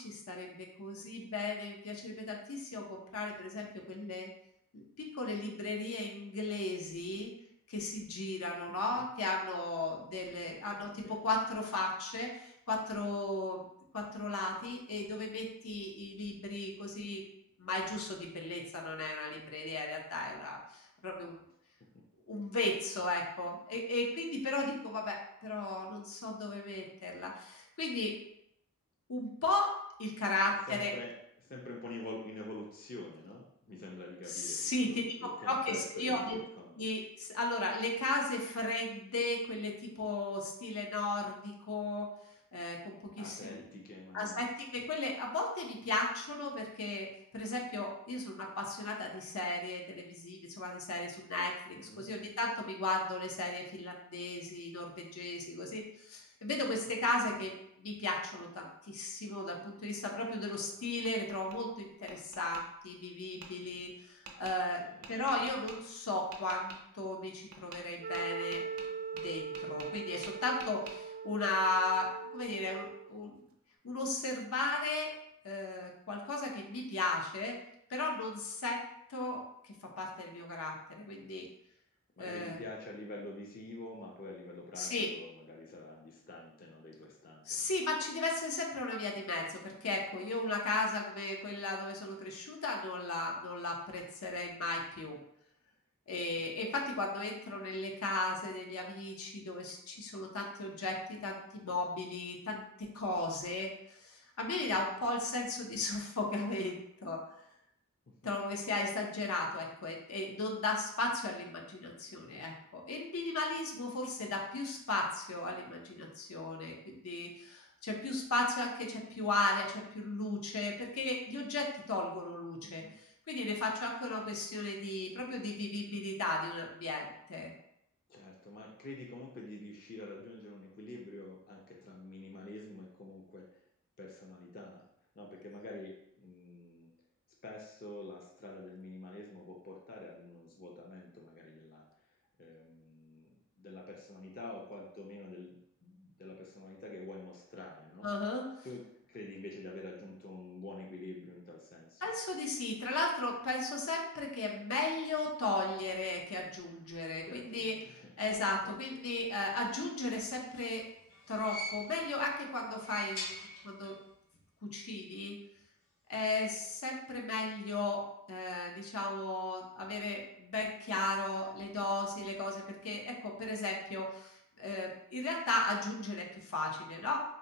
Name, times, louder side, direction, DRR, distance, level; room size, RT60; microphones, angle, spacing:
voice 1, 0.0-4.3 4.7-7.3 7.7-13.6 13.9-17.2 17.6-21.4 22.3-28.1 29.1-29.7 30.0-30.9 34.3-35.0 35.4-36.4 36.8-42.1 42.5-43.6 44.1-47.1 47.3-64.8 65.1-68.6 69.1-73.3 73.8-75.1 75.4-77.6 77.9-78.8 79.1-79.4 80.0-81.5 82.2-82.6 84.8-85.1 87.5-95.2 96.1-107.2 108.2-122.8 123.3-127.5 148.0-148.5 152.0-157.8 158.2-160.8 161.3-163.9 164.6-165.4 166.1-168.0 168.3-177.2, left 2 dB, 85° left, 1 dB, 0.6 m, -36 dB
voice 2, 8.7-9.0 10.4-11.2 21.9-22.0 30.7-36.8 43.2-44.4 51.8-52.0 65.0-65.1 81.2-81.3 82.2-87.7 104.9-105.0 122.6-122.9 128.1-133.5 134.0-134.8 135.2-136.9 137.4-141.8 142.4-143.3 143.6-148.1 148.6-148.8 149.1-152.0 157.2-158.1 158.6-159.4, left 2 dB, 40° left, -2 dB, 0.5 m, -47 dB
Tap, 60.6-61.6 62.1-62.6 63.4-63.5 64.3-64.6 65.0-65.8 66.3-66.8 67.5-67.9 68.1-70.0 70.2-71.0, right 4 dB, 90° right, 0.6 m, -48 dB
Wind instrument woodwind instrument, 68.0-73.1, right 5 dB, 45° right, 0.3 m, -41 dB
sound 1, 160.3-162.2 162.7-164.1 164.3-164.4 165.5-165.6, equal, 65° left, 0.9 m, -43 dB
3.9 x 2.2 x 2.7 m, 0.75 s
head